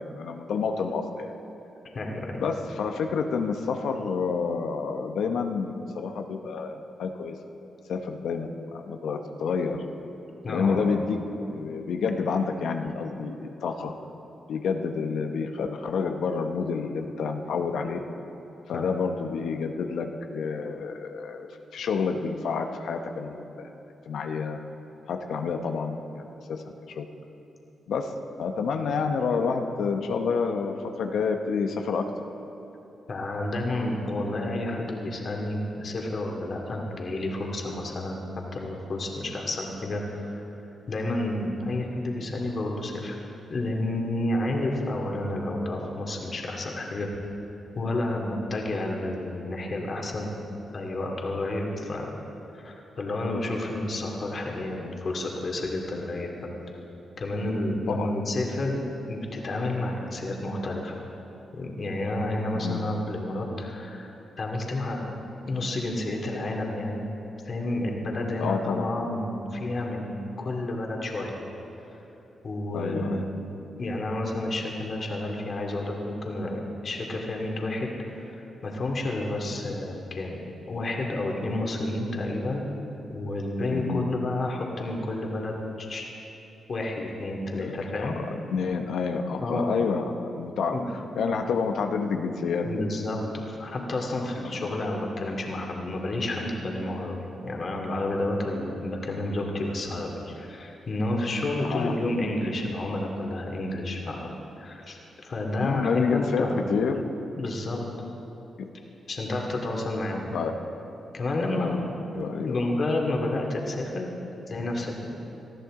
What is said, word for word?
يعني انا ده الموطن الاصلي يعني. بس ففكره ان السفر آه، دايما بصراحه بيبقى حاجه كويسه. تسافر دايما بتغ- تتغير، لان ده اه بيديك، بيجدد عندك يعني قصدي الطاقه، بيجدد اللي بيخرجك بره المود اللي انت متعود عليه. فده صح. برضو بيجدد لك آه، في شغلك، بينفعك في حياتك الاجتماعيه، حياتك العمليه طبعا يعني اساسا كشغل. بس اتمنى يعني الواحد ان شاء الله الفتره الجايه يبتدي يسافر اكتر. دايما والله أي حد بيسألني أسافر ولا لأ، جايلي فرصة مثلا حتى لو الفرصة مش أحسن حاجة، دايما أي حد بيسألني بقول له سافر، لأني عارف أولا الأوضاع في مصر مش أحسن حاجة، ولا متجهة للناحية الأحسن في أي وقت قريب. فاللي هو أنا بشوف إن السفر حاليا فرصة كويسة جدا لأي حد. كمان ال- لما طبعا. بتسافر بتتعامل مع جنسيات مختلفة. يعني أنا هنا مثلا في الإمارات اتعاملت مع نص جنسيات العالم يعني. فاهم؟ البلد اه هنا طبعا. طبعا فيها من كل بلد شوية. ايوه ايوه. ويعني أنا مثلا الشركة اللي أنا شغال فيها عايز أقول لك ممكن الشركة فيها مية واحد، ما فيهمش غير بس كام واحد أو اتنين مصريين تقريبا، والباقي كله بقى حط من كل بلد واحد اتنين تلاتة. فاهم؟ آه، اتنين ايوه اه اه. ايوه متع... يعني هتبقى متعدده الجنسيات كده. بالظبط. حتى اصلا في الشغل انا ما بتكلمش مع حد، ما بلاقيش حد يكلمه عربي. يعني انا العربي ده بكلم, بكلم زوجتي بس عربي، انما في الشغل طول اه اليوم انجليش، العملاء كلها انجليش. ف... فده مم، لان حاجة انت الجنسيات كتير. بالظبط عشان تعرف تتواصل معاهم. ايوه كمان لما ايوه. بمجرد ما بدأت تسافر تلاقي نفسك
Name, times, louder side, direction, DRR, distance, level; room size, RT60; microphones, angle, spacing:
voice 1, 0.0-1.3 2.4-7.3 7.9-9.8 10.5-13.9 14.5-18.0 18.7-20.0 20.3-23.7 24.1-24.6 25.1-27.1 27.9-28.1 28.4-32.1 57.9-58.1 62.5-62.8 68.4-68.9 72.7-73.2 83.7-84.1 87.5-90.8 91.2-92.8 94.4-94.6 99.1-99.3 101.6-102.0 105.6-107.0 108.0-108.1 108.6-108.7 110.3-110.5 111.6-111.9 112.1-112.6, left 5 dB, 80° left, 5 dB, 0.8 m, -29 dB
voice 2, 1.9-2.4 10.4-10.8 18.7-18.9 33.1-38.2 38.5-40.4 40.9-43.2 43.5-47.1 47.7-50.3 50.7-52.1 52.5-56.5 57.2-58.8 59.1-61.0 61.5-64.1 64.4-65.2 65.5-67.1 67.4-71.4 72.4-73.5 73.8-82.6 83.1-86.1 86.7-88.2 89.4-89.6 90.7-90.8 92.6-97.2 97.4-106.7 107.3-107.8 109.1-110.3 111.1-111.8 112.4-114.1 114.5-115.1, left 1 dB, 50° left, 0 dB, 2.4 m, -30 dB
20.0 x 13.5 x 3.7 m, 3.0 s
cardioid pair, 75°, 0 cm